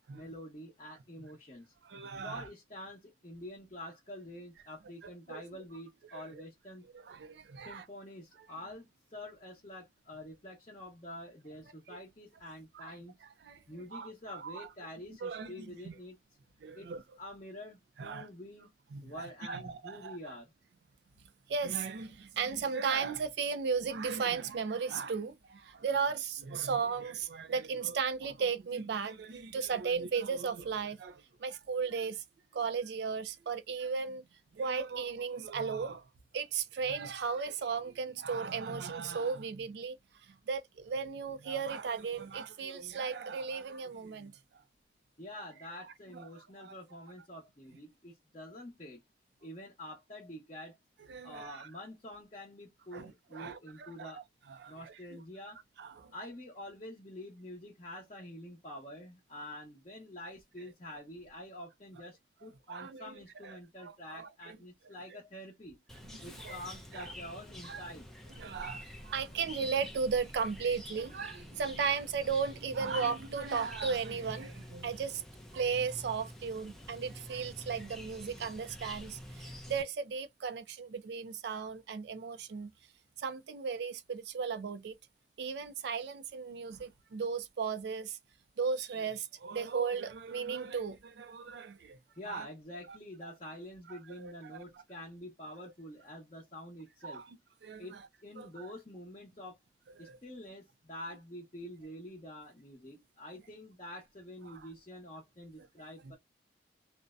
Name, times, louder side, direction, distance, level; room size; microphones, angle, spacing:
voice 1, 0.1-1.7 2.2-6.9 7.6-13.2 13.7-16.2 16.7-16.9 17.2-18.7 19.0-20.5 45.2-49.0 49.4-50.8 51.2-54.2 54.7-55.6 56.1-65.8 66.2-68.1 92.2-97.2 97.8-98.0 98.2-99.6 100.0-106.1, left 1 dB, 35° left, 0.7 m, -47 dB
voice 2, 1.8-2.5 5.0-5.4 6.1-6.4 6.9-7.8 12.7-12.8 13.4-13.6 13.9-14.7 15.2-15.9 16.6-17.0 18.0-18.3 18.9-20.2 21.5-32.2 32.5-34.2 34.5-36.0 36.3-40.0 40.5-44.3 46.1-46.3 46.6-46.8 51.1-51.7 52.9-54.2 54.5-55.2 55.8-56.1 62.7-64.6 66.4-66.6 66.9-67.1 67.6-67.8 68.4-75.2 75.5-82.7 83.2-85.0 85.4-88.2 88.6-92.0 92.3-92.5 92.9-93.0 93.2-93.3 93.9-94.6 97.0-97.2 97.6-97.9 98.4-98.7 100.0-100.2 104.5-104.6, right 5 dB, 70° right, 0.4 m, -36 dB
Chirp tweet, 65.9-79.8, left 1 dB, ahead, 0.3 m, -47 dB
2.6 x 2.1 x 2.3 m
head